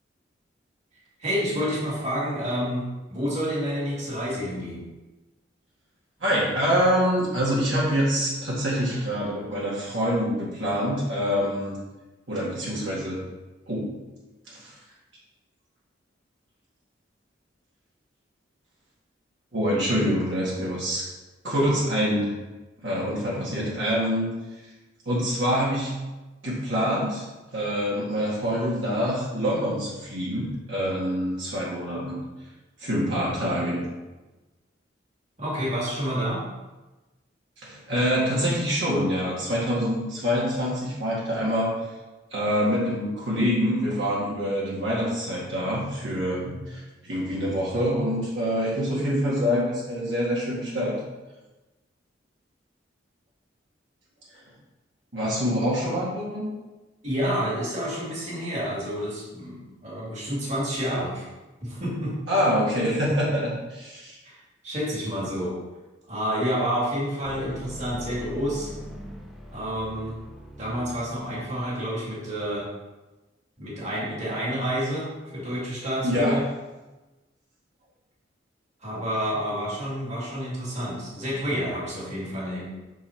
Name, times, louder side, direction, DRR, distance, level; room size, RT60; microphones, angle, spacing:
voice 1, 1.2-4.8 8.8-8.9 35.4-36.5 57.0-61.3 61.6-62.1 64.2-64.4 64.6-65.5 66.1-68.7 69.5-70.2 70.6-72.7 73.6-76.5 78.8-82.6, equal, 40° right, -6 dB, 2.3 m, -29 dB
voice 2, 6.2-11.7 12.3-13.2 13.7-13.9 14.5-14.7 19.5-21.0 21.4-22.3 22.8-24.3 25.1-25.9 26.4-27.2 27.5-32.2 32.8-33.8 37.6-41.7 42.3-51.0 55.1-56.5 62.3-64.2 76.0-76.4, equal, 70° right, -6 dB, 1.8 m, -25 dB
sound 1, 67.2-72.1, equal, ahead, 0.6 m, -41 dB
6.0 x 4.6 x 4.4 m, 1.1 s
head